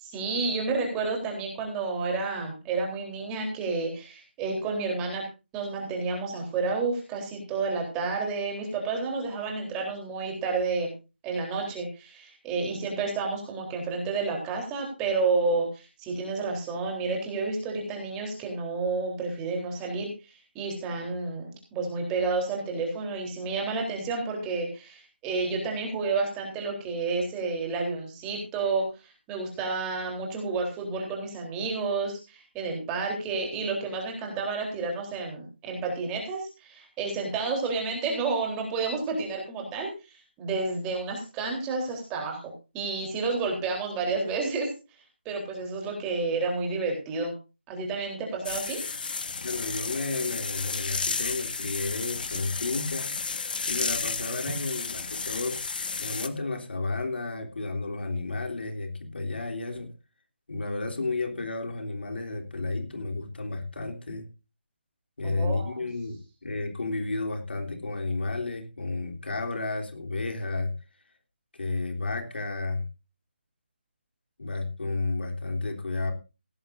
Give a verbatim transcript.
Sí, yo me recuerdo también cuando era era muy niña que, eh, con mi hermana nos manteníamos afuera, uf, casi toda la tarde. Mis papás no nos dejaban entrarnos muy tarde en la noche, eh, y siempre estábamos como que enfrente de la casa, pero sí tienes razón. Mira que yo he visto ahorita niños que no prefieren no salir y están, pues, muy pegados al teléfono, y sí me llama la atención porque, eh, yo también jugué bastante lo que es eh, el avioncito, me gustaba mucho jugar fútbol con mis amigos en el parque, y lo que más me encantaba era tirarnos en en patinetas, eh, sentados, obviamente, no no podíamos patinar como tal, desde unas canchas hasta abajo. Y sí nos golpeamos varias veces, pero, pues, eso es lo que era muy divertido. ¿A ti también te pasaba así? Bueno, yo me, me, me, así como me crié en finca y me la pasaba era en, más que todo, en el monte, en la sabana, cuidando los animales y aquí para allá y eso. La verdad soy muy apegado a los animales desde peladito, me gustan bastante. Desde Oh, niño he convivido bastante con animales, con cabras, ovejas, que vaca, ba- con bastante cuidado.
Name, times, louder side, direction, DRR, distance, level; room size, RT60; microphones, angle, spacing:
voice 1, 0.0-5.3 5.5-10.9 11.2-39.9 40.4-44.7 45.3-47.3 47.7-48.8 65.2-65.7, right 4 dB, 10° right, 1 dB, 3.7 m, -30 dB
sound 1, 48.4-56.3, left 4 dB, 50° left, 1.4 m, -32 dB
voice 2, 49.4-53.1 53.7-55.6 56.0-59.9 60.5-64.3 65.2-70.7 71.6-72.8 74.4-76.1, left 3 dB, 70° left, 4 dB, 3.3 m, -32 dB
17.0 x 14.0 x 2.6 m, 0.30 s
figure-of-eight pair, 170°, 6 cm